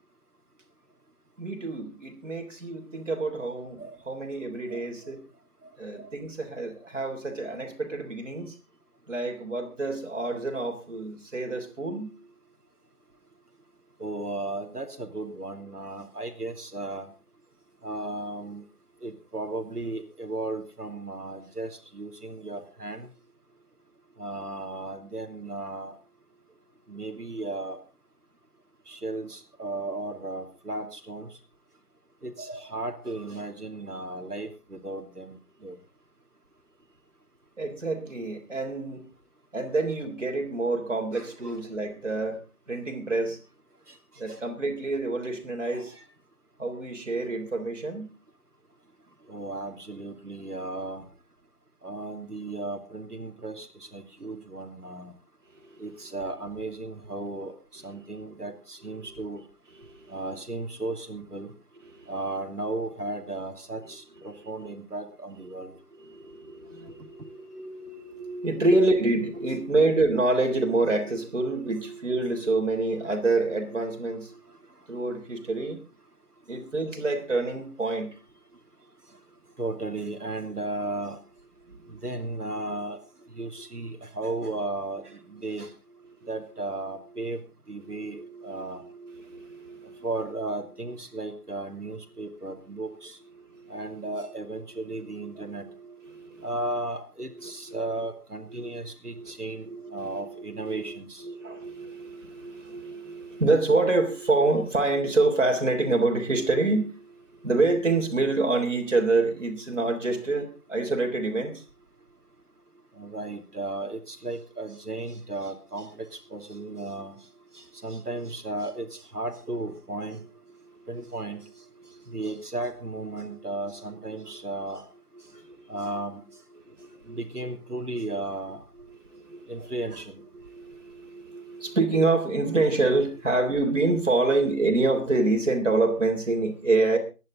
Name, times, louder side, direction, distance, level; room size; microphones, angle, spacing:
voice 1, 1.4-5.2 5.8-8.5 9.1-12.2 37.6-39.0 39.5-42.4 42.7-43.4 44.2-45.9 46.6-48.1 59.0-59.1 60.0-60.1 62.0-62.1 66.0-74.4 74.9-75.8 76.5-78.1 81.7-81.8 87.8-90.1 93.4-93.8 94.9-96.5 97.4-97.8 98.6-98.8 99.1-99.3 99.7-111.6 120.7-120.9 121.9-122.2 125.3-125.7 126.7-127.2 129.1-129.7 130.4-137.0, right 2 dB, 55° right, 3.7 m, -27 dB
voice 2, 14.0-17.1 17.8-18.6 19.0-23.1 24.2-25.9 26.9-27.8 28.9-31.3 32.2-35.4 35.6-35.8 41.1-41.6 44.3-44.4 45.7-45.8 49.3-51.0 51.8-55.1 55.8-59.4 60.1-61.5 62.1-65.7 79.6-81.2 81.9-83.0 83.4-85.7 86.3-87.4 87.7-88.8 90.0-93.2 93.7-95.7 96.4-101.2 113.0-115.9 116.3-117.2 117.5-120.2 120.9-121.4 122.1-124.8 125.7-126.2 127.2-128.6 129.5-130.2, right 2 dB, 85° right, 3.0 m, -35 dB
23.0 x 10.5 x 3.9 m
figure-of-eight pair, 170°, 45 cm